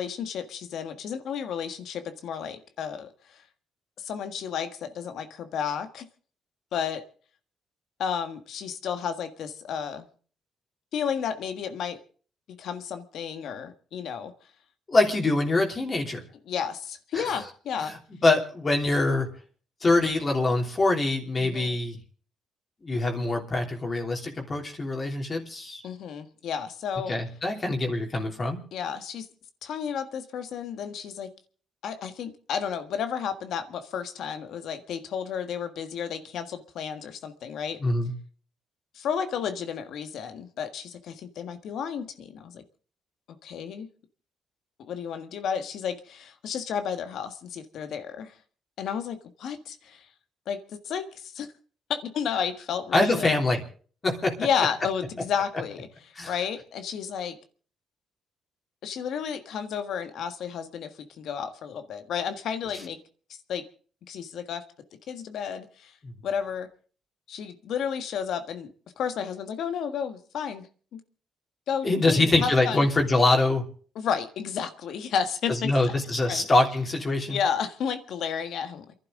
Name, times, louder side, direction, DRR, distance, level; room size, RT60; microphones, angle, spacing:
voice 1, 0.0-3.4 4.0-6.1 6.7-7.0 8.0-10.1 10.9-12.0 12.5-14.3 16.5-17.9 21.4-21.7 25.8-27.1 28.7-29.3 29.6-31.3 31.8-37.8 38.9-42.6 43.4-43.9 44.8-48.4 48.8-50.1 50.5-51.5 51.9-53.3 54.4-55.9 56.3-57.4 58.8-63.0 63.5-63.6 64.1-64.6 65.1-65.9 66.2-66.7 67.3-70.7 70.9-71.0 71.7-72.9 73.9-75.9 76.3-76.5 77.3-78.9, left 7 dB, 75° left, 9 dB, 1.6 m, -32 dB
voice 2, 14.9-16.2 17.1-17.2 18.2-19.3 19.8-22.0 22.8-25.8 27.1-28.6 37.8-38.1 52.9-53.6 54.0-54.4 56.2-56.3 66.0-66.1 71.8-73.6 75.6-77.4, left 2 dB, 35° left, 1 dB, 3.2 m, -24 dB
28.0 x 11.5 x 3.8 m, 0.42 s
cardioid pair, 90°, 0 cm